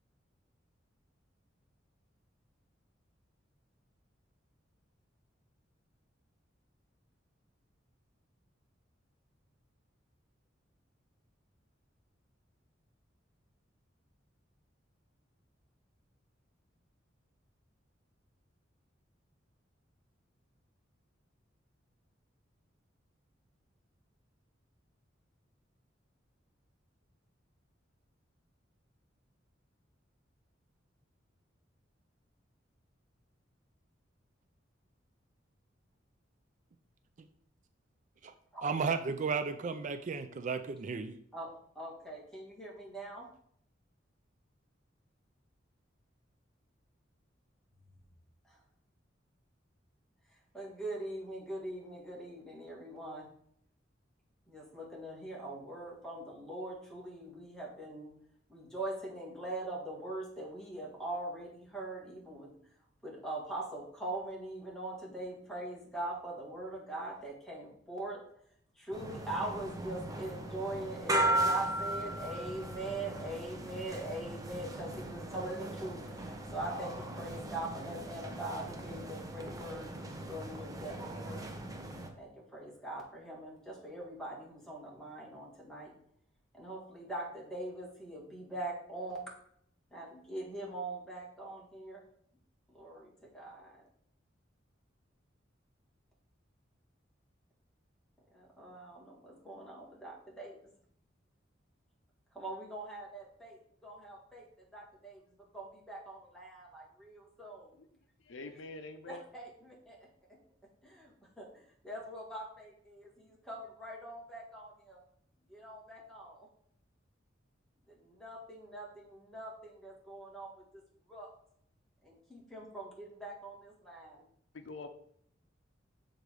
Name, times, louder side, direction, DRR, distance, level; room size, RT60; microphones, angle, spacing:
voice 1, 38.6-41.2, right 5 dB, 40° right, 9 dB, 0.4 m, -34 dB
voice 2, 41.7-43.3 48.4-48.6 50.3-53.3 54.5-58.1 58.5-62.5 63.0-68.2 68.8-79.9 80.2-81.6 82.1-85.9 86.5-89.2 89.9-92.0 92.7-93.8 98.3-100.6 102.3-104.4 104.7-105.2 105.5-107.7 109.1-110.0 110.8-115.0 115.5-116.5 117.9-120.8 121.1-121.3 122.0-124.2, right 1 dB, 5° left, -4 dB, 2.1 m, -42 dB
sound 1, 68.9-82.1, right 1 dB, 20° right, 0.8 m, -37 dB
voice 3, 108.3-109.2 124.5-124.9, left 3 dB, 75° left, 8 dB, 0.6 m, -45 dB
6.8 x 3.8 x 4.8 m, 0.66 s
head